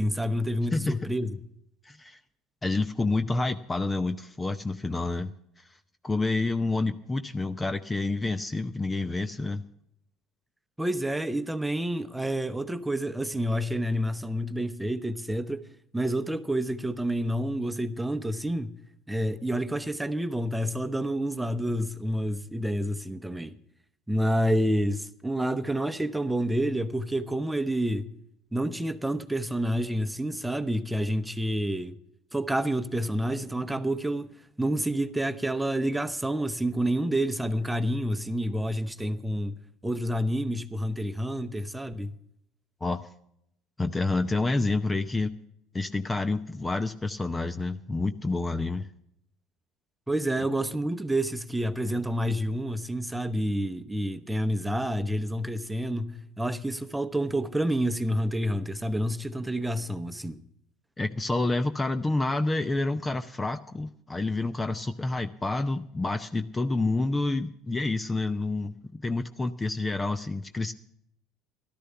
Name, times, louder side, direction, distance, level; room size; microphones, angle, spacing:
voice 1, 0.0-1.4 10.8-15.6 15.9-18.7 19.1-23.5 24.1-28.1 28.5-31.9 32.3-39.6 39.8-42.1 50.1-60.4, right 1 dB, 10° right, 1.0 m, -28 dB
voice 2, 0.7-1.1 1.8-2.2 2.6-5.6 6.0-9.6 42.8-43.1 43.8-45.3 45.7-48.9 50.4-50.5 61.0-70.7, left 2 dB, 20° left, 0.7 m, -28 dB
13.5 x 12.5 x 5.7 m
hypercardioid pair, 80°, 0 cm